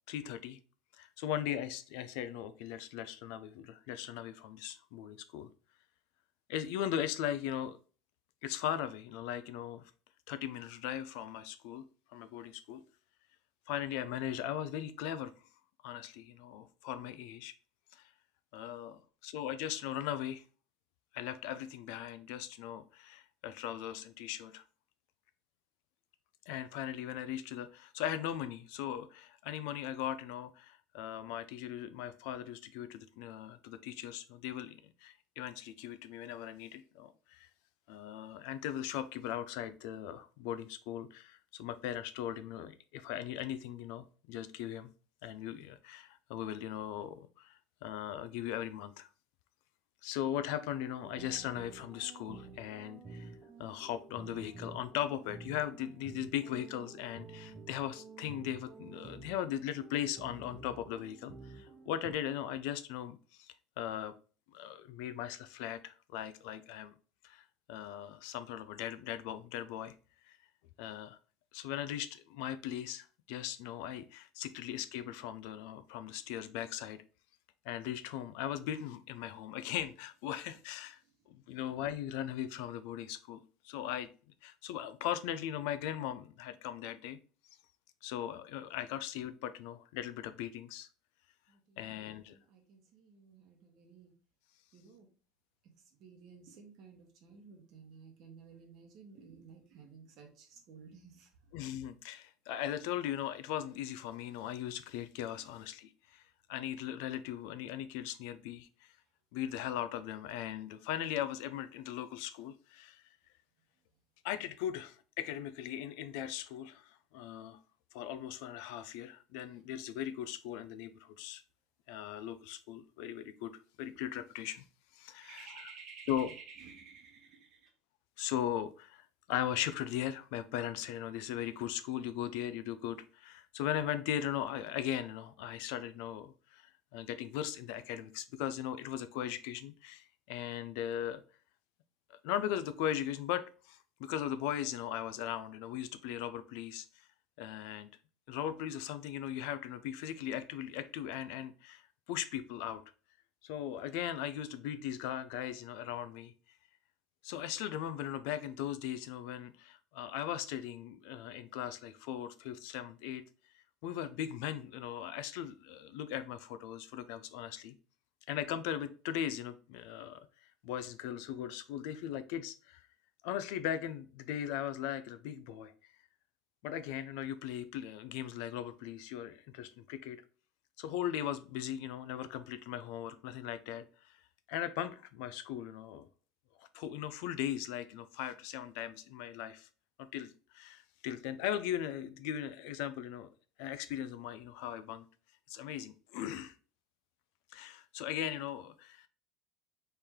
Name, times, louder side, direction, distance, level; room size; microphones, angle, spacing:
voice 1, 0.1-0.6 0.9-5.5 6.5-7.8 8.4-9.9 10.3-11.8 12.1-12.8 13.7-15.3 15.8-17.5 17.9-18.0 18.5-20.4 21.1-24.6 26.5-37.5 37.9-44.9 45.2-49.1 50.0-53.3 53.6-64.1 64.5-66.9 67.2-69.9 70.3-70.4 70.8-71.2 71.5-77.0 77.6-81.0 81.3-84.1 84.4-87.2 88.0-90.9 91.8-92.4 101.5-106.2 106.5-108.7 109.3-113.0 114.2-117.6 117.9-121.4 121.9-124.6 124.9-125.5 126.1-126.3 128.2-141.2 142.1-146.9 147.4-147.9 148.3-151.8 152.1-152.8 153.4-156.3 157.2-163.2 163.8-167.7 168.3-170.3 170.6-172.8 173.2-175.7 176.6-180.2 180.8-184.2 184.5-186.1 186.6-189.7 190.0-193.3 193.6-195.1 195.5-196.5 197.5-199.1, left 11 dB, 65° left, 0.4 m, -39 dB
sound 1, 50.7-62.1, right 4 dB, 10° right, 0.6 m, -51 dB
voice 2, 91.5-94.1 94.7-95.1 95.8-101.5 105.3-105.4 125.2-127.7, right 5 dB, 40° right, 1.1 m, -54 dB
4.5 x 3.3 x 3.5 m
cardioid pair, 175°, 0 cm